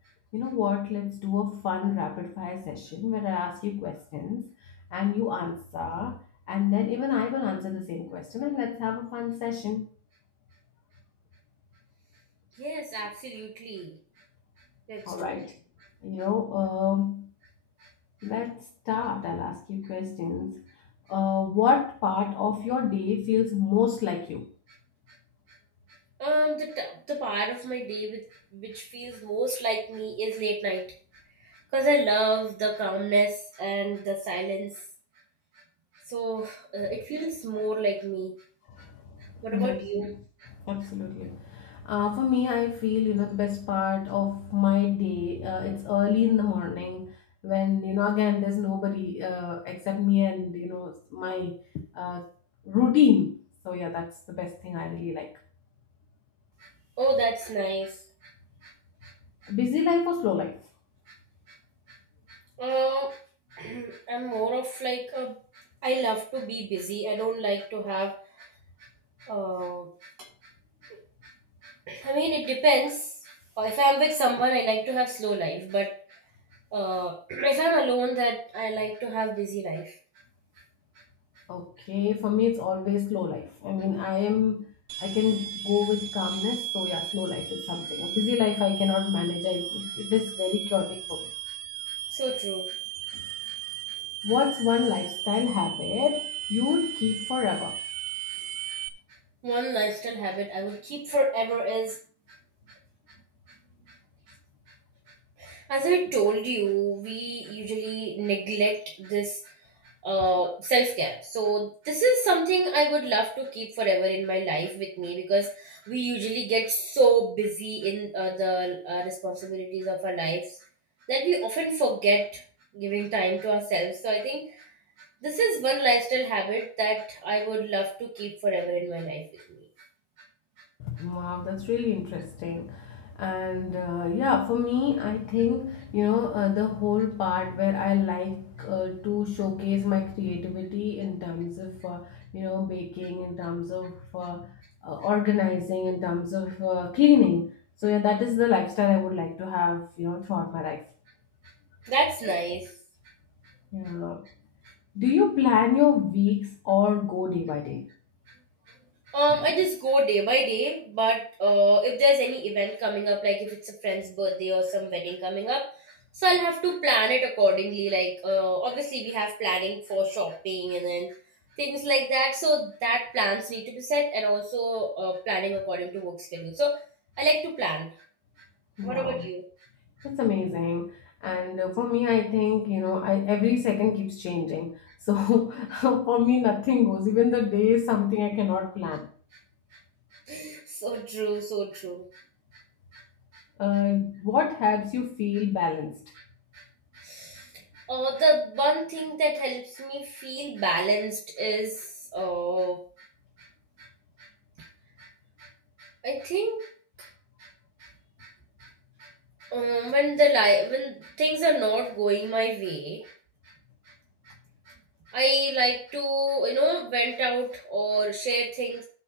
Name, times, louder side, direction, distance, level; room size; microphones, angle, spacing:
voice 1, 0.3-4.5 4.9-6.2 6.5-9.9 15.1-15.5 16.0-17.3 18.2-20.6 21.1-24.5 38.8-38.9 39.5-40.1 40.7-47.1 47.4-51.6 52.0-52.3 52.7-53.4 53.7-55.3 59.5-60.6 81.5-84.7 85.0-91.3 94.2-97.8 130.8-144.5 144.8-147.5 147.8-150.8 153.7-154.3 155.0-157.9 178.8-179.3 180.0-184.8 185.0-189.1 193.6-196.0, left 9 dB, 80° left, 2.4 m, -26 dB
voice 2, 12.6-13.9 14.9-15.4 26.2-28.2 28.5-30.8 31.7-34.7 36.1-38.3 39.4-40.1 56.6-56.7 57.0-57.9 58.6-58.7 59.0-59.1 59.4-59.5 62.3-63.2 63.5-65.3 65.8-68.1 69.2-70.1 71.2-71.3 71.6-75.9 76.7-79.9 92.1-92.6 99.4-102.0 105.4-109.4 110.0-120.6 121.1-122.4 122.7-124.6 125.2-129.2 129.5-129.6 151.8-152.7 159.1-165.7 166.2-171.1 171.6-176.8 177.2-177.9 178.8-179.4 190.3-192.2 192.9-193.0 193.3-193.4 196.5-196.6 196.9-197.5 197.7-203.1 203.8-203.9 204.2-204.3 204.6-204.7 205.0-205.1 205.4-205.5 205.8-206.7 207.0-207.1 207.4-207.5 207.8-207.9 208.2-208.3 208.6-208.7 209.0-209.1 209.4-213.1 214.3-214.4 214.7-214.8 215.1-218.8, right 2 dB, 70° right, 2.4 m, -27 dB
sound 1, 84.9-98.9, right 14 dB, 85° right, 3.3 m, -35 dB
12.5 x 4.3 x 5.7 m
omnidirectional pair, 5.8 m